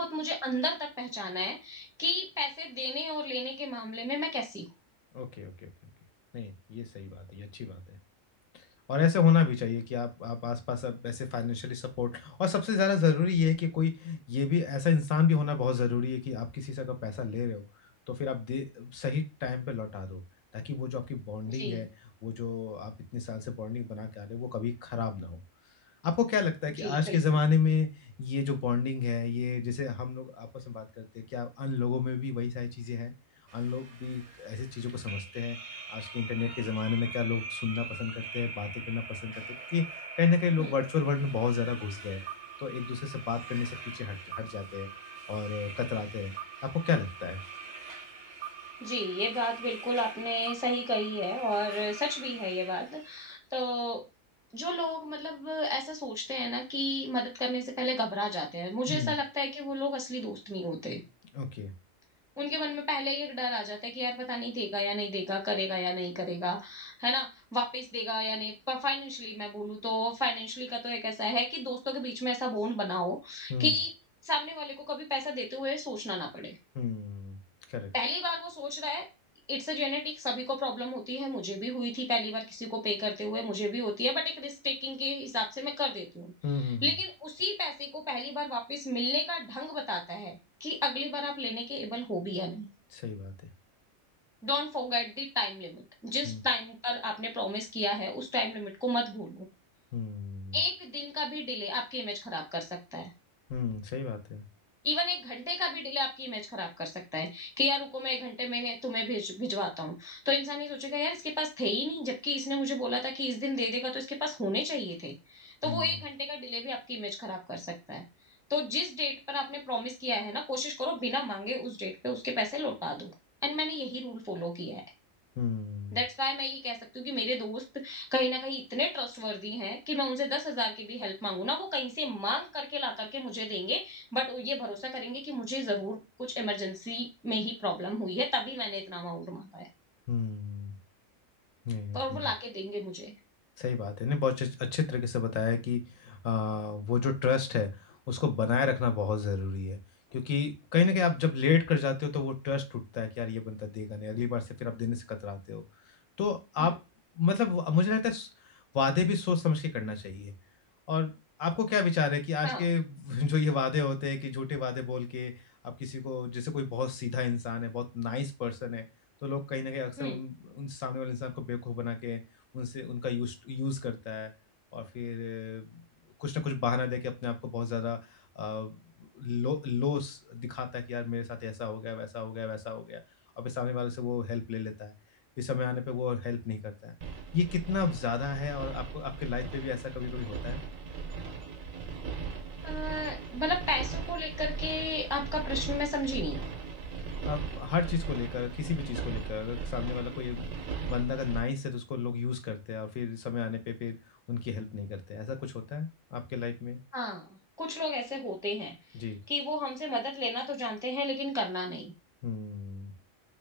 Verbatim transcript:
मुझे अंदर तक पहचाना है कि पैसे देने और लेने के मामले में मैं कैसी हूँ। ओके ओके ओके नहीं, ये सही बात है, ये अच्छी बात है, और ऐसे होना भी चाहिए कि आप आप आसपास अब ऐसे फाइनेंशियली सपोर्ट, और सबसे ज़्यादा ज़रूरी ये है कि कोई ये भी ऐसा इंसान भी होना बहुत ज़रूरी है कि आप किसी से अगर पैसा ले रहे हो तो फिर आप दे सही टाइम पे लौटा दो, ताकि वो जो आपकी बॉन्डिंग जी, है, वो जो आप इतने साल से बॉन्डिंग बना के आ रहे हो, वो कभी ख़राब ना हो। आपको क्या लगता है कि जी, आज के बिल्कुल। ज़माने में ये जो बॉन्डिंग है, ये जैसे हम लोग आपस में बात करते हैं, क्या अन लोगों में भी वही सारी चीज़ें हैं? अन लोग भी ऐसी चीज़ों को समझते हैं? आज के इंटरनेट के ज़माने में क्या लोग सुनना पसंद करते हैं, बातें करना पसंद करते हैं? क्योंकि कहीं न कहीं लोग वर्चुअल वर्ल्ड में बहुत ज़्यादा घुस गए हैं, तो एक दूसरे से बात करने से पीछे हट हट जाते हैं और कतराते हैं। आपको क्या लगता है? जी, ये बात बिल्कुल आपने सही कही है और सच भी है ये बात। तो जो लोग मतलब ऐसा सोचते हैं ना कि मदद करने से पहले घबरा जाते हैं, मुझे ऐसा हुँ, लगता है कि वो लोग असली दोस्त नहीं होते। ओके। उनके मन में पहले ही एक डर आ जाता है कि यार पता नहीं देगा या नहीं देगा, करेगा या नहीं करेगा, है ना? वापस देगा या नहीं। प फाइनेंशियली मैं बोलूँ तो फाइनेंशियली का तो एक ऐसा है कि दोस्तों के बीच में ऐसा बॉन्ड बनाओ कि हुँ, सामने वाले को कभी पैसा देते हुए सोचना ना पड़े। हुँ, करेक्ट। पहली बार वो सोच रहा है, इट्स अ जेनेटिक, सभी को प्रॉब्लम होती है, मुझे भी हुई थी पहली बार किसी को पे करते हुए, मुझे भी होती है, बट एक रिस्क टेकिंग के हिसाब से मैं कर देती हूँ। हुँ, हुँ, हुँ, लेकिन उसी पैसे को पहली बार वापस मिलने का ढंग बताता है कि अगली बार आप लेने के एबल हो भी या नहीं। सही बात है। Don't forget the time limit. जिस हुँ, टाइम पर आपने प्रॉमिस किया है उस टाइम लिमिट को मत भूलो। हुँ, एक दिन का भी डिले आपकी इमेज खराब कर सकता है। हुँ, सही बात है। इवन एक घंटे का भी डिले आपकी इमेज खराब कर सकता है कि यार रुको मैं एक घंटे में तुम्हें भेज भिजवाता हूँ। तो इंसान ये सोचेगा यार इसके पास थे ही नहीं, जबकि इसने मुझे बोला था कि इस दिन दे देगा तो इसके पास होने चाहिए थे। तो वो एक हुँ, घंटे का डिले भी आपकी इमेज खराब कर सकता है। तो जिस डेट पर आपने प्रॉमिस किया है ना, कोशिश करो बिना मांगे उस डेट पे उसके पैसे लौटा दो। एंड मैंने यही रूल फॉलो किया है। हुँ, दैट्स व्हाई मैं ये कह सकती हूँ कि मेरे दोस्त कहीं ना कहीं इतने ट्रस्टवर्दी हैं कि मैं उनसे दस हजार की भी हेल्प मांगू ना, वो कहीं से मांग करके ला करके मुझे देंगे, बट ये भरोसा करेंगे कि मुझे जरूर कुछ इमरजेंसी में ही प्रॉब्लम हुई है तभी मैंने इतना अमाउंट मांगा है, हुँ, नहीं, और वो नहीं। लाके देंगे मुझे। सही बात है। नहीं, बहुत अच्छे अच्छे तरीके से बताया कि अ, वो जो ट्रस्ट है, उसको बनाए रखना बहुत ज़रूरी है। क्योंकि कहीं न कहीं आप जब लेट कर जाते हो तो वो ट्रस्ट टूटता है कि यार ये बंदा देगा नहीं, अगली बार से फिर आप देने से कतराते हो। तो हम्म, आप मतलब व मुझे लगता है स वादे भी सोच समझ के करना चाहिए। और आपको क्या विचार है कि आज हाँ, के जो ये वादे होते हैं कि झूठे वादे बोल के आप किसी को, जैसे कोई बहुत सीधा इंसान है, बहुत नाइस पर्सन है, तो लोग कहीं न कहीं अक्सर हम्म, उन उन सामने वाले इंसान को बेवकूफ़ बना के उनसे उनका यूज़ यूज़ करता है, और फिर कुछ ना कुछ बहाना देके अपने आप को बहुत ज़्यादा अ, लो लोस दिखाता है कि यार मेरे साथ ऐसा हो गया, वैसा हो गया, वैसा हो गया, और फिर सामने वाले से वो हेल्प ले लेता है। फिर समय आने पे वो हेल्प नहीं करता है। ये कितना ज़्यादा है, और आपको आपके लाइफ़ में भी ऐसा कभी-कभी होता है? अ, मतलब पैसों को लेकर के आपका प्रश्न मैं समझी नहीं। आप हर चीज़ को लेकर, किसी भी चीज़ को लेकर, अगर सामने वाला कोई बंदा अगर नाइस है तो उसको लोग यूज़ करते हैं, और फिर समय आने पे फिर उनकी हेल्प नहीं करते। ऐसा कुछ होता है आपके लाइफ़ में? हाँ, कुछ लोग ऐसे होते हैं जी। कि वो हमसे मदद लेना तो जानते हैं लेकिन करना नहीं। हुँ,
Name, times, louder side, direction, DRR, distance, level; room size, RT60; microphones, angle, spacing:
voice 1, 0.0-4.7 21.5-21.8 26.8-27.2 40.6-40.7 48.8-54.1 54.5-61.0 62.4-73.9 74.2-76.6 77.9-79.1 79.5-92.7 94.4-99.5 100.5-103.1 104.8-118.0 118.5-123.1 123.4-124.8 125.9-139.7 141.9-143.1 156.6-156.7 162.4-162.6 170.0-170.2 192.6-196.4 206.9-207.3 207.6-211.9, left 1 dB, 5° right, 1 dB, 0.5 m, -33 dB
voice 2, 5.1-5.7 6.3-8.0 8.9-17.6 18.1-20.2 20.5-21.9 22.2-25.4 26.0-33.1 33.5-39.8 40.2-42.2 42.6-44.9 45.3-46.3 46.6-47.4 58.9-59.2 61.3-61.7 73.5-73.7 76.7-77.4 77.7-77.9 86.4-86.9 92.9-93.3 96.2-96.4 99.9-100.6 103.5-104.4 115.6-116.0 125.4-126.0 140.1-140.7 141.7-142.2 143.6-149.8 150.1-155.6 156.2-156.8 157.2-160.3 160.9-161.1 161.4-168.8 169.2-172.2 172.5-174.3 174.7-175.8 176.2-178.8 179.1-183.0 183.4-184.9 185.4-186.9 187.3-190.6 197.3-200.5 200.9-204.0 204.3-206.8 208.9-209.2 212.2-212.9, left 6 dB, 85° left, 8 dB, 1.1 m, -31 dB
sound 1, 33.5-53.3, right 5 dB, 45° right, 0.6 m, -43 dB
sound 2, 187.0-201.4, right 5 dB, 90° right, 1.1 m, -38 dB
3.2 x 2.8 x 3.3 m, 0.26 s
omnidirectional pair, 1.3 m